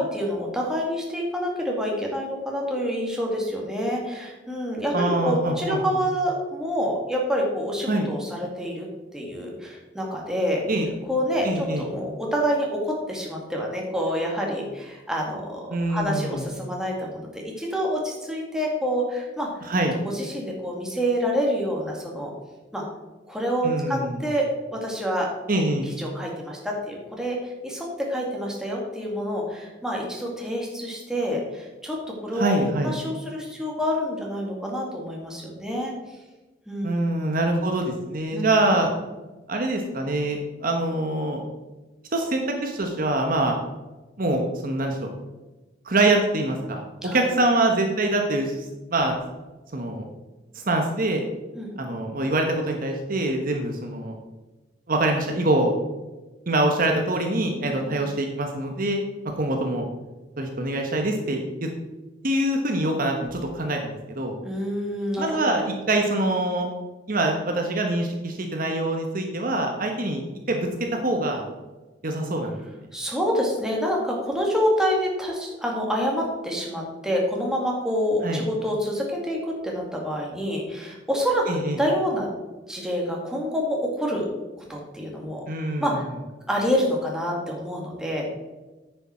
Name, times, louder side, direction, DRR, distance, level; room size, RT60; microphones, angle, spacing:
voice 1, 0.0-8.9 9.1-10.6 11.1-15.6 15.9-19.5 20.0-22.3 22.7-22.9 23.3-25.3 26.0-32.5 32.8-35.9 36.7-37.0 38.3-38.6 47.0-47.2 51.6-51.7 57.6-58.0 64.4-65.4 72.9-81.5 81.8-82.3 82.7-84.3 84.7-85.4 85.8-86.1 86.5-88.3, equal, 5° right, -2 dB, 1.9 m, -27 dB
voice 2, 4.9-6.0 7.9-8.1 10.7-10.9 11.4-11.8 15.7-16.4 19.7-19.9 23.6-24.2 25.5-25.9 32.3-33.0 36.8-38.9 39.5-41.4 42.1-43.5 44.2-45.0 45.8-49.1 49.7-50.0 50.5-51.2 51.8-54.1 54.9-55.7 56.5-59.0 59.4-59.9 60.4-61.7 62.2-64.4 65.2-66.7 67.1-70.2 70.5-71.4 72.0-72.6 78.2-78.4 81.5-81.8 85.5-86.0, right 2 dB, 50° right, 2 dB, 1.1 m, -24 dB
9.4 x 7.0 x 4.3 m, 1.2 s
head